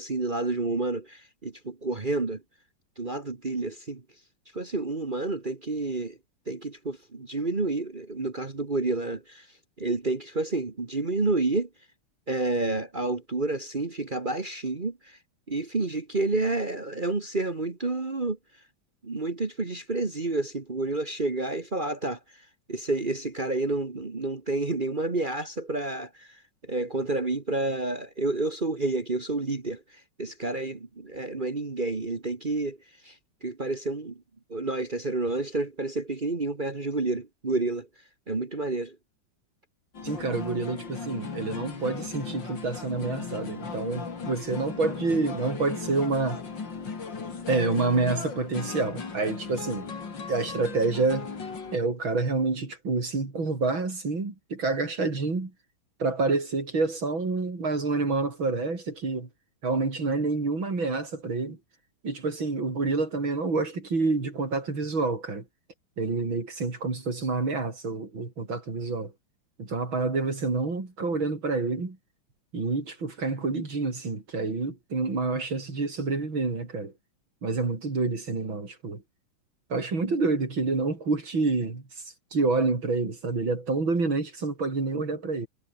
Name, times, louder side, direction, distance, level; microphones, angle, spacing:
voice 1, 0.0-2.4 3.0-4.0 4.5-6.2 6.5-9.5 9.8-11.7 12.3-15.2 15.5-18.4 19.0-22.4 22.7-32.8 33.0-33.1 33.4-34.2 34.5-37.9 38.3-39.0, right 2 dB, 25° right, 1.5 m, -29 dB
sound 1, 39.9-51.8, left 5 dB, 60° left, 3.6 m, -37 dB
voice 2, 40.0-46.4 47.5-49.9 50.3-51.3 51.7-55.5 56.0-59.3 59.6-61.6 62.0-65.4 66.0-69.1 69.6-72.0 72.5-76.9 77.4-79.0 79.7-81.8 82.3-85.5, right 3 dB, 70° right, 5.4 m, -28 dB
omnidirectional pair, 2.3 m